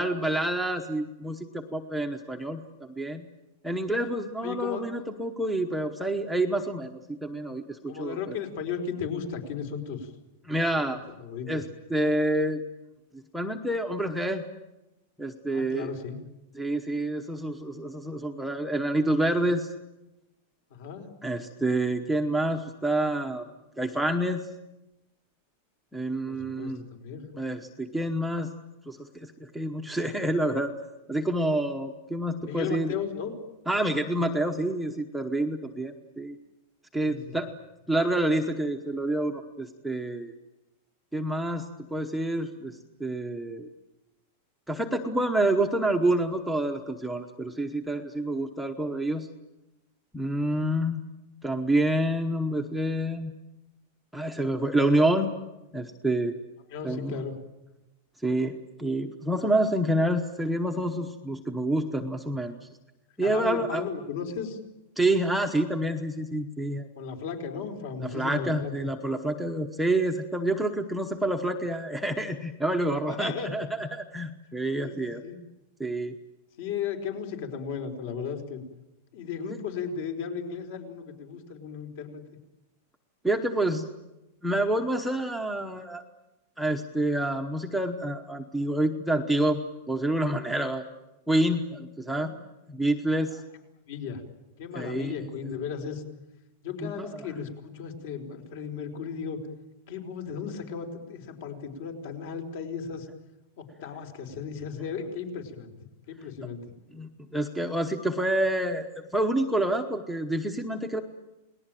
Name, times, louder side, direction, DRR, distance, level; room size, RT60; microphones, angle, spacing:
voice 1, 0.0-3.3 3.6-8.4 10.4-11.0 11.5-11.6 11.9-12.6 13.3-14.4 15.2-15.9 16.6-19.7 21.2-23.5 23.8-24.4 25.9-26.9 27.4-28.5 28.9-30.7 31.1-32.9 33.7-36.3 36.9-37.5 37.9-40.3 41.1-41.6 41.9-43.7 44.7-49.3 50.1-51.0 51.4-53.3 54.1-55.4 55.7-56.4 56.8-57.2 58.2-62.6 63.2-63.8 65.0-66.9 68.0-75.2 75.8-76.1 83.2-83.9 84.4-86.0 86.6-89.6 89.9-90.8 91.3-92.3 92.7-93.4 94.8-95.1 96.8-97.2 106.9-111.0, right 1 dB, ahead, 2 dB, 1.0 m, -28 dB
voice 2, 4.4-4.9 7.9-10.1 10.7-10.9 11.2-11.6 15.4-16.2 20.7-21.1 26.3-27.2 32.4-33.3 37.0-37.3 56.7-57.3 63.2-64.6 66.9-68.9 73.1-73.5 74.8-75.4 76.6-78.6 79.1-82.2 92.0-92.3 93.9-94.2 94.6-96.0 96.6-99.4 99.9-103.1 103.6-105.7 106.1-106.6, left 6 dB, 50° left, 5 dB, 4.5 m, -35 dB
29.0 x 19.5 x 9.1 m, 0.99 s
supercardioid pair, 175°, 0 cm